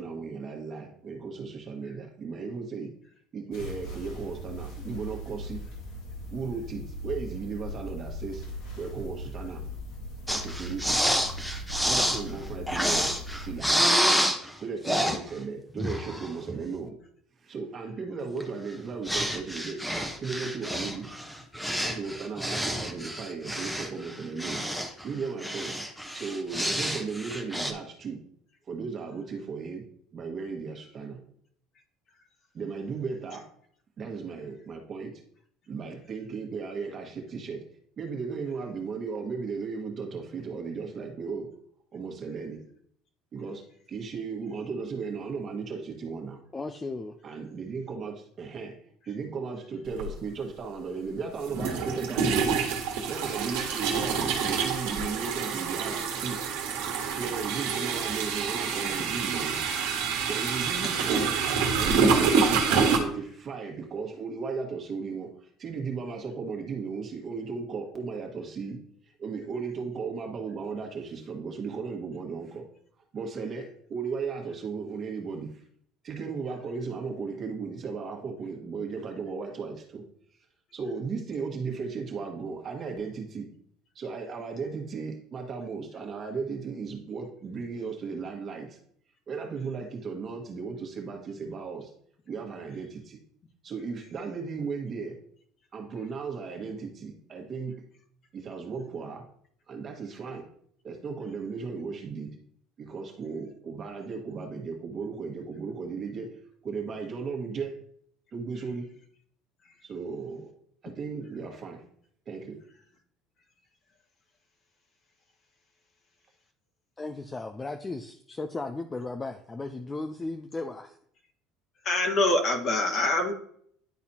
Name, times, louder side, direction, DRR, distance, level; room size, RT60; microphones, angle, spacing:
voice 1, 0.0-2.9 3.3-5.6 6.3-8.5 8.8-9.6 10.3-11.2 11.8-13.1 13.4-13.7 14.6-17.0 17.4-21.1 21.8-24.6 25.0-25.7 26.1-28.2 28.7-29.8 30.1-31.2 32.5-33.5 34.0-35.2 35.7-37.6 38.0-41.5 41.9-42.6 43.3-46.4 47.2-48.8 49.1-52.7 53.1-56.4 57.2-59.6 60.3-61.3 61.8-62.4 62.7-65.3 65.6-68.8 69.2-72.7 73.1-75.6 76.0-80.0 80.7-83.5 83.9-88.8 89.3-91.9 92.3-93.2 93.6-95.2 95.7-97.7 98.3-99.2 99.7-100.4 100.8-102.3 102.8-106.3 106.6-107.8 108.3-108.9 109.8-110.5 110.8-111.8 112.3-112.6, right 5 dB, 40° right, 2 dB, 1.5 m, -36 dB
sound 1, 3.5-13.6, equal, 75° left, 2.2 m, -39 dB
sound 2, 10.3-14.5 14.8-15.2 15.7-16.6 18.4-18.5 19.1-25.1 25.4-27.7, equal, 5° left, 0.9 m, -28 dB
voice 2, 46.5-47.2 117.0-120.9, left 3 dB, 20° left, 7 dB, 0.4 m, -36 dB
sound 3, 50.0-50.1 51.5-63.0, right 5 dB, 80° right, 1.4 m, -27 dB
voice 3, 121.8-123.3, left 2 dB, 50° left, 2 dB, 1.5 m, -24 dB
10.5 x 4.1 x 2.8 m, 0.65 s
supercardioid pair, 100°, 0 cm